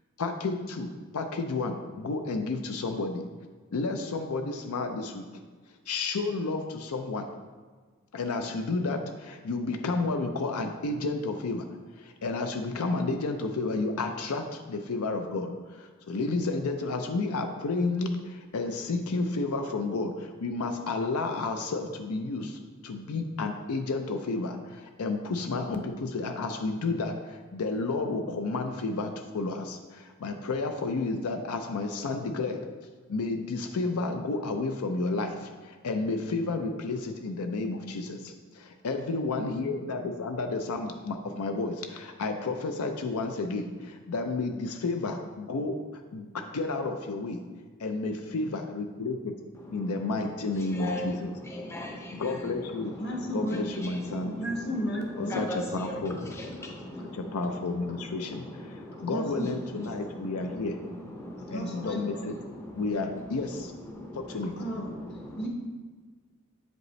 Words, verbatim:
Package two, package one, go and give to somebody. Let somebody smile this week. Show love to someone. And as you do that, you become what we call an agent of favor. And as you become an agent of favor, you attract the favor of God. So ladies and gentlemen, as we are praying and seeking favor from God, we must allow ourselves to be used to be an agent of favor and put smile on people's face. And as we do that, the Lord will command favor to follow us. My prayer for you is that, as my son declared, may disfavor go away from your life and may favor replace it in the name of Jesus. Everyone here that is under the sound of my voice, I prophesy to you once again that may disfavor go, get out of your way, and may favor replace it in the mighty name of Jesus. God bless you. God bless you, my son, for such a powerful, such a powerful ministration. God willing, tonight we are here. Don't miss it. We are, yes, talk to me.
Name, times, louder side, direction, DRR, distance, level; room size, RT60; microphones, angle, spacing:
voice 1, 0.2-3.3 3.7-5.2 5.9-7.3 8.1-11.7 12.0-32.6 33.1-47.4 47.8-49.4 49.7-51.3 52.1-52.9 53.3-54.3 55.2-56.2 57.0-60.8 61.5-62.4 62.8-63.7 64.1-64.6, left 3 dB, 85° left, 5 dB, 0.5 m, -31 dB
voice 2, 49.6-50.1 50.5-54.8 55.1-63.4 63.7-65.4, left 1 dB, 10° left, -1 dB, 0.5 m, -40 dB
voice 3, 52.8-53.6 54.2-55.4 58.9-59.5 61.4-62.3 64.6-64.9 65.4-65.5, equal, 50° left, 0 dB, 1.2 m, -34 dB
7.7 x 5.2 x 3.1 m, 1.5 s
head